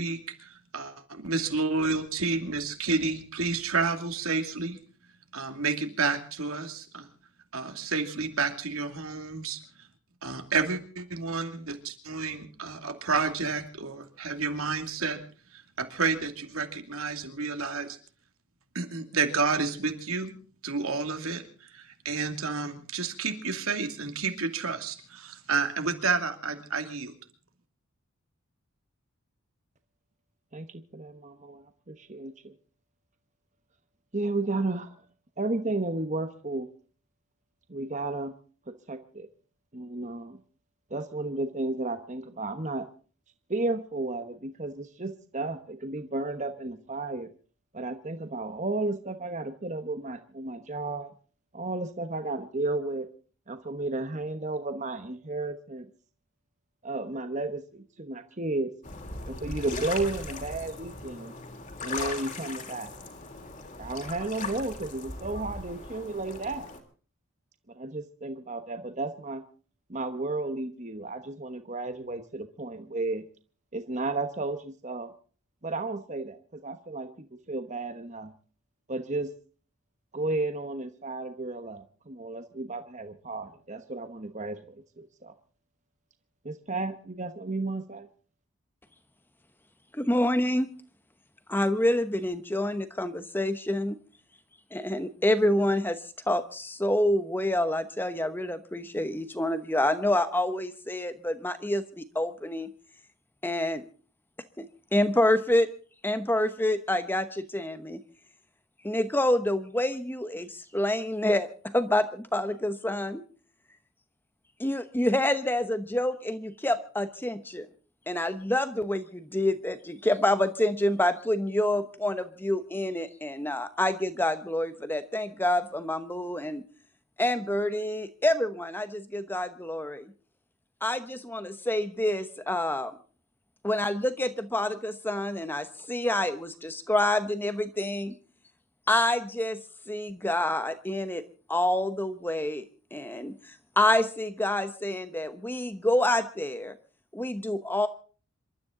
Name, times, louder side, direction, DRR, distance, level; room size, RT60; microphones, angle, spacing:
voice 1, 0.0-4.8 5.3-7.1 7.5-9.6 10.2-15.2 15.5-18.0 18.7-20.3 20.6-21.4 21.7-27.1, right 4 dB, 75° right, 7 dB, 2.6 m, -30 dB
voice 2, 30.5-32.5 34.1-34.9 35.4-36.7 37.7-38.3 38.9-39.3 39.7-40.4 40.9-42.9 43.5-47.3 47.7-51.1 51.5-53.1 53.5-55.9 56.8-58.7 59.3-61.3 61.8-62.9 63.8-66.7 67.7-69.4 69.9-73.2 73.7-75.1 75.6-78.3 78.9-79.3 80.1-85.3 86.4-88.1, right 2 dB, 35° right, 8 dB, 1.1 m, -33 dB
sound 1, 58.8-66.8, left 3 dB, 35° left, 2.9 m, -39 dB
voice 3, 89.9-90.7 91.5-93.9 94.7-102.7 103.4-103.9 104.6-104.7 104.9-105.7 106.0-108.0 108.8-113.2 114.6-117.7 118.1-126.6 127.2-130.1 130.8-132.9 133.6-138.1 138.9-139.6 139.9-141.2 141.5-142.6 142.9-146.7 147.1-147.9, left 1 dB, 10° left, 11 dB, 0.9 m, -27 dB
27.0 x 13.0 x 3.9 m, 0.41 s
head